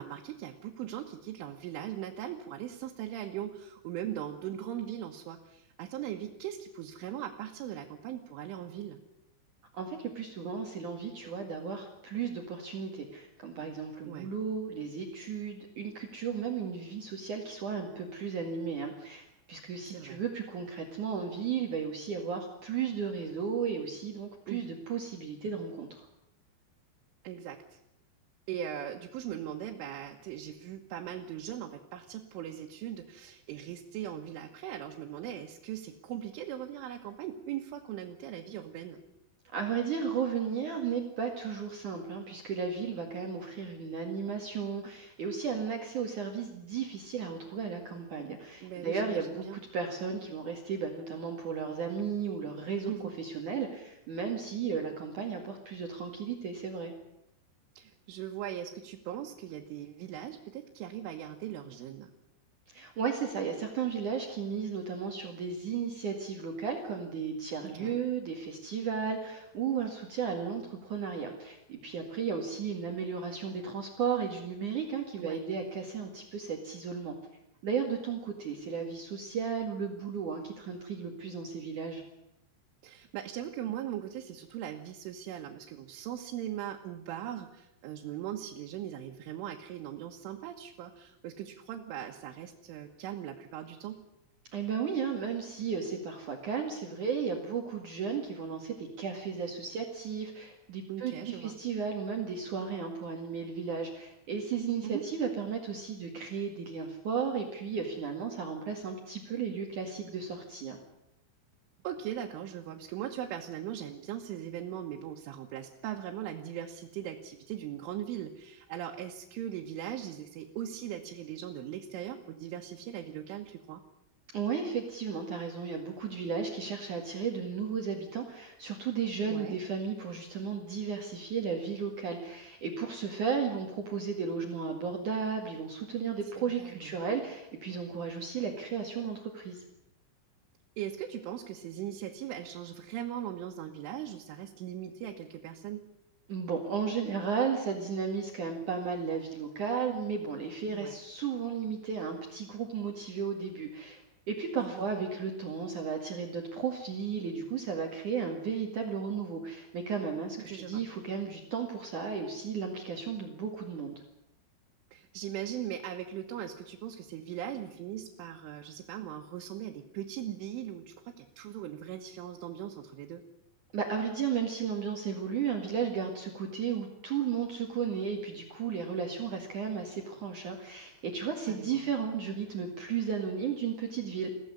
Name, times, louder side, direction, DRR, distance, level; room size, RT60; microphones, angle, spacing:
voice 1, 0.0-9.0 14.0-14.3 19.9-20.2 24.5-24.6 27.2-27.8 28.5-39.0 48.6-49.6 52.8-53.1 57.8-62.1 67.6-68.0 75.2-75.5 82.8-94.0 100.9-101.6 104.8-105.1 111.8-123.8 129.2-129.6 136.5-137.0 140.8-145.8 150.7-151.0 154.6-154.9 160.5-160.8 164.9-173.2 181.5-181.9, right 11 dB, 85° right, 2 dB, 3.9 m, -39 dB
voice 2, 9.7-26.1 39.5-52.9 53.2-56.9 62.7-77.2 77.6-82.0 94.5-110.8 124.3-139.6 146.3-163.9 173.7-184.3, right 6 dB, 50° right, 2 dB, 2.9 m, -34 dB
22.0 x 16.0 x 9.8 m, 0.85 s
omnidirectional pair, 5.5 m